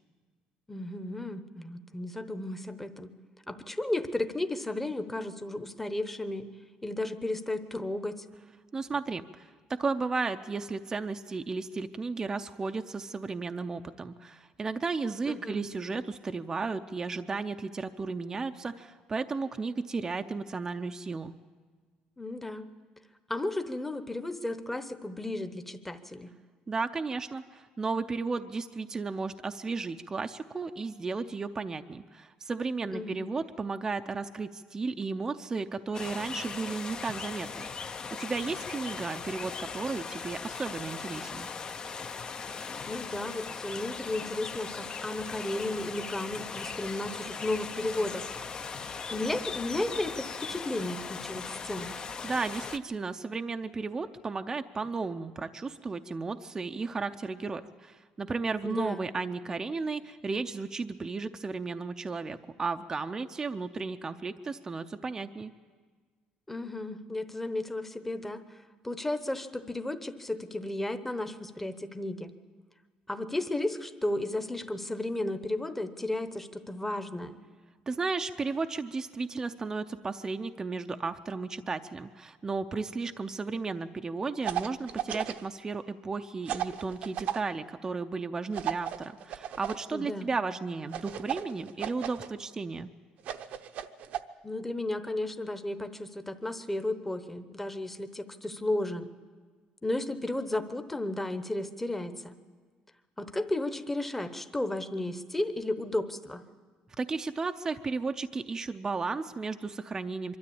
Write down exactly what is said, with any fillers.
Мгм. Вот не задумывалась об этом. А почему некоторые книги со временем кажутся уже устаревшими или даже перестают трогать? Ну смотри, такое бывает, если ценности или стиль книги расходятся с современным опытом. Иногда язык или Мгм. сюжет устаревают, и ожидания от литературы меняются, поэтому книга теряет эмоциональную силу. Да. А может ли новый перевод сделать классику ближе для читателей? Да, конечно, новый перевод действительно может освежить классику и сделать ее понятней. Современный Мгм. перевод помогает раскрыть стиль и эмоции, которые раньше были не так заметны. У тебя есть книга, перевод которой тебе особенно интересен? Ну да, вот э, мне например, интересно, как Анна Каренина или Гамлет воспринимаются в этих новых переводах. Меняет, меняет ли это впечатление от ключевых сцен? Да, действительно, современный перевод помогает по-новому прочувствовать эмоции и характеры героев. Например, в Да. новой Анне Карениной речь звучит ближе к современному человеку, а в Гамлете внутренние конфликты становятся понятнее. Мгм. Я это заметила в себе, да. Получается, что переводчик все-таки влияет на наше восприятие книги. А вот есть ли риск, что из-за слишком современного перевода теряется что-то важное? Ты знаешь, переводчик действительно становится посредником между автором и читателем, но при слишком современном переводе можно потерять атмосферу эпохи и тонкие детали, которые были важны для автора. А вот что для Да. тебя важнее, дух времени или удобство чтения? Ну, для меня, конечно, важнее почувствовать атмосферу эпохи, даже если текст и сложен. Но если перевод запутан, да, интерес теряется. А вот как переводчики решают, что важнее, стиль или удобство? В таких ситуациях переводчики ищут баланс между сохранением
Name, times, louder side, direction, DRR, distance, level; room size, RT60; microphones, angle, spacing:
voice 1, 0.7-3.1 3.5-6.5 6.8-8.2 15.3-15.7 22.2-22.7 23.3-26.3 32.9-33.3 42.9-48.2 49.1-51.9 58.6-59.1 66.5-68.6 68.8-72.3 73.1-77.3 89.9-90.3 94.4-99.1 99.8-102.3 103.2-106.4, left 1 dB, 10° left, 9 dB, 0.9 m, -34 dB
voice 2, 8.7-21.3 26.7-41.5 52.2-65.5 77.9-92.9 107.0-110.4, right 4 dB, 20° right, 7 dB, 0.6 m, -34 dB
train cross countryside, 35.9-52.8, left 5 dB, 30° left, 0.6 m, -39 dB
sound 1, 84.4-85.5 86.5-87.4 88.5-89.8 90.9-92.3 93.2-94.2, right 10 dB, 65° right, 0.8 m, -34 dB
23.5 x 13.0 x 8.6 m, 1.5 s
cardioid pair, 130°, 3 cm